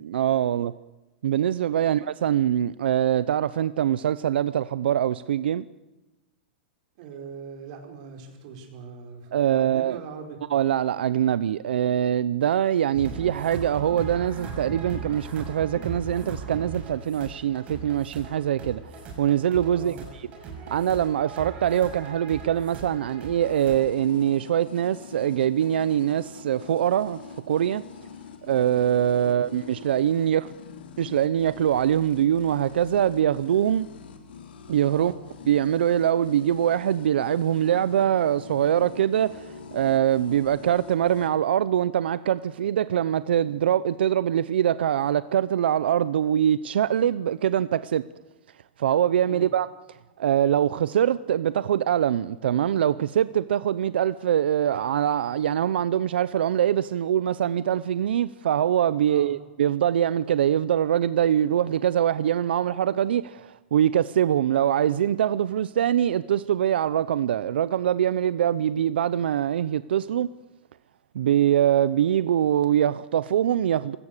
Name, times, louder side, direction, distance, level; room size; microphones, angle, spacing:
voice 1, 0.0-0.7 1.2-5.7 9.3-10.0 10.5-18.8 19.2-19.9 20.7-27.2 27.5-27.8 28.4-30.5 31.0-33.9 34.7-35.1 35.5-48.0 48.8-49.7 50.2-70.3 71.1-74.0, right 10 dB, 90° right, 0.7 m, -23 dB
voice 2, 1.5-2.1 7.0-10.4 19.7-20.0 29.2-29.4 34.9-35.1 49.2-49.5 59.1-59.3, right 6 dB, 45° right, 4.8 m, -41 dB
sound 1, 12.9-23.8, right 4 dB, 25° right, 6.4 m, -39 dB
sound 2, 23.4-41.3, left 5 dB, 80° left, 3.1 m, -44 dB
27.0 x 17.0 x 6.8 m
supercardioid pair, 165°, 5 cm